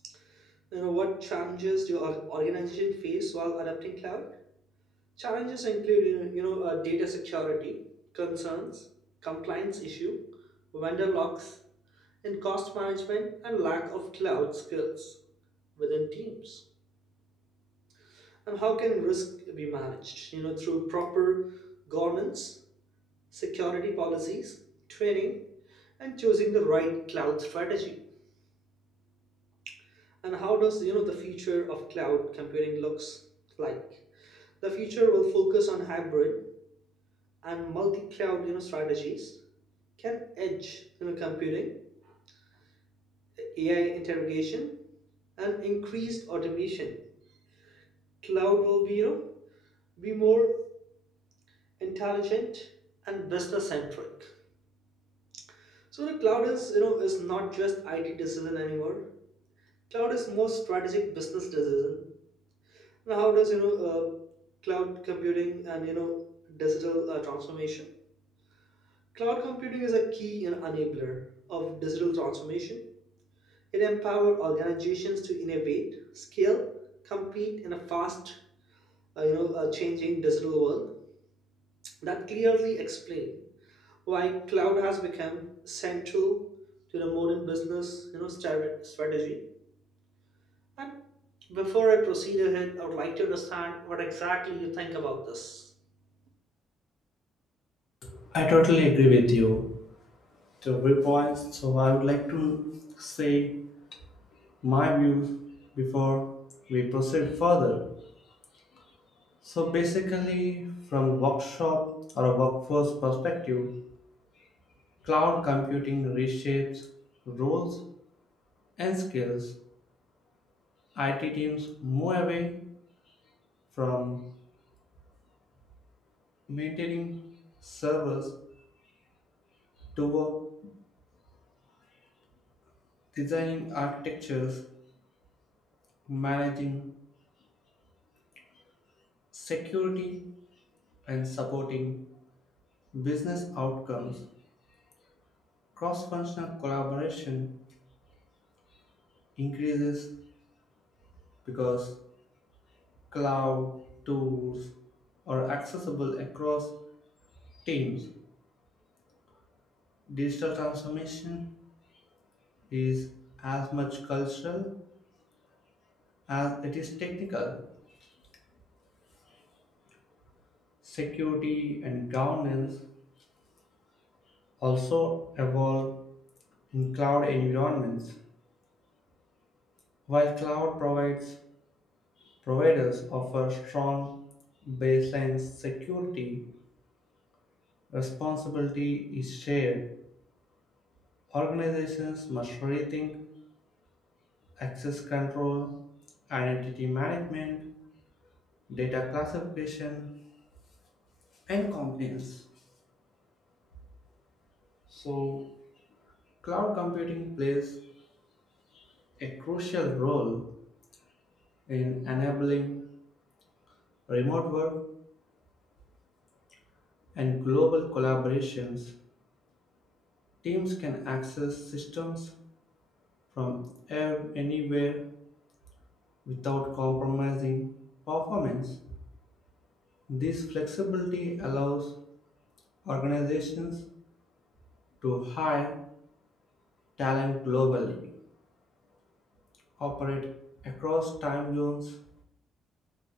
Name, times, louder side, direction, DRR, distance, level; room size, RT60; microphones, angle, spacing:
voice 1, 0.7-4.2 5.2-7.7 8.1-8.8 9.2-10.1 10.7-11.5 12.2-15.1 15.8-16.6 18.1-21.4 21.9-22.5 23.3-24.5 24.9-25.3 26.0-27.9 29.7-29.8 30.2-33.2 33.6-33.8 34.2-36.3 37.4-39.3 40.0-41.7 43.4-44.7 45.4-46.9 48.2-49.2 50.0-50.6 51.8-52.7 53.0-54.3 55.9-59.0 59.9-62.0 62.7-64.1 64.6-66.1 66.5-67.9 69.1-71.2 71.5-72.8 73.7-75.8 76.1-76.6 77.1-78.4 79.2-80.9 82.0-83.3 84.1-86.4 86.9-89.4 90.8-90.9 91.5-95.6, right 2 dB, 85° right, 2 dB, 0.4 m, -29 dB
voice 2, 98.0-99.6 100.6-102.6 103.0-103.5 104.6-105.3 105.8-106.2 106.7-107.8 109.4-111.9 112.1-113.7 115.0-116.8 117.3-117.8 118.8-119.5 121.0-122.5 123.8-124.2 126.5-127.2 127.6-128.3 130.0-130.3 133.2-134.6 136.1-136.8 139.3-140.2 141.1-141.9 142.9-144.2 145.8-147.5 149.4-150.1 151.5-151.9 153.1-153.7 154.1-154.7 155.3-156.7 157.7-158.0 160.1-161.4 162.7-163.0 163.4-164.7 166.3-167.6 170.9-172.7 174.6-175.9 176.7-178.1 180.1-181.3 182.5-184.1 184.7-186.4 187.9-189.8 191.3-193.1 194.6-195.7 196.3-197.6 198.7-200.1 201.5-202.4 204.9-205.4 206.4-207.7 209.2-210.4 211.7-212.8 214.1-214.7 217.2-218.9 220.4-222.3 223.4-223.6 223.9-225.0 226.3-227.7 228.1-228.7 230.1-231.9 232.9-233.8 235.0-235.7 237.0-238.1 239.8-240.3 240.6-241.9, left 2 dB, 65° left, 1 dB, 0.6 m, -29 dB
2.3 x 2.1 x 2.5 m, 0.72 s
cardioid pair, 90°, 0 cm